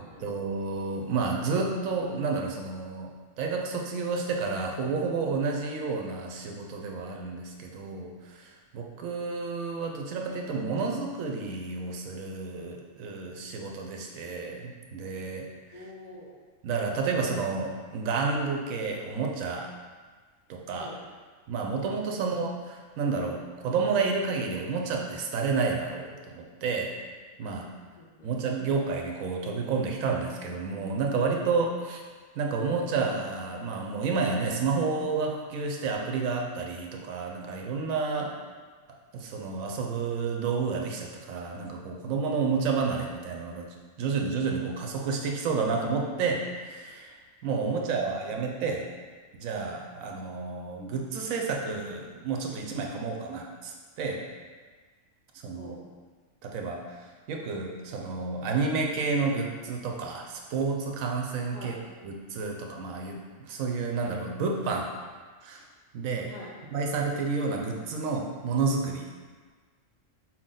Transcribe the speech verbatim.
とまあずっとなんだろう、その大学卒業してからほぼほぼ同じような仕事ではあるんですけど、僕はどちらかというとものづくりをするう仕事でして、でだから例えばその玩具系おもちゃとか、まあもともとそのなんだろう、子供がいる限りおもちゃって廃れないだろうと思って、まあおもちゃ業界にこう飛び込んできたんですけども、なんか割となんかおもちゃ、まあもう今やねスマホが普及してアプリがあったりとか、なんかいろんなその遊ぶ道具ができちゃったから、なんかこう子供のおもちゃ離れみたいなのが徐々に徐々にこう加速してきそうだなと思って、もうおもちゃはやめて、じゃあ、あのグッズ制作もうちょっと一枚組もうかなっつって、その例えばよくそのアニメ系のグッズとかスポーツ観戦系グッズとか、まあいうそういうなんだろう、物販で売されてるようなグッズのものづくり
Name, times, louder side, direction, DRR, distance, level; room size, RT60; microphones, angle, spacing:
voice 1, 0.0-3.1 3.4-15.5 15.7-15.8 16.6-19.7 20.5-20.9 21.5-26.9 27.4-27.6 28.2-32.0 32.4-38.4 39.1-43.7 44.0-47.1 47.4-48.8 49.4-54.2 55.4-55.8 56.4-57.0 57.3-61.8 62.0-64.9 65.4-65.6 65.9-66.3 66.7-69.1, right 4 dB, 85° right, 1 dB, 1.0 m, -30 dB
voice 2, 15.7-16.3 20.8-21.0 22.1-22.4 27.4-28.3 38.2-38.3 47.7-48.0 55.5-55.8 61.5-61.8 66.3-66.5, left 2 dB, 65° left, -6 dB, 0.4 m, -46 dB
6.0 x 2.1 x 3.8 m, 1.5 s
omnidirectional pair, 1.4 m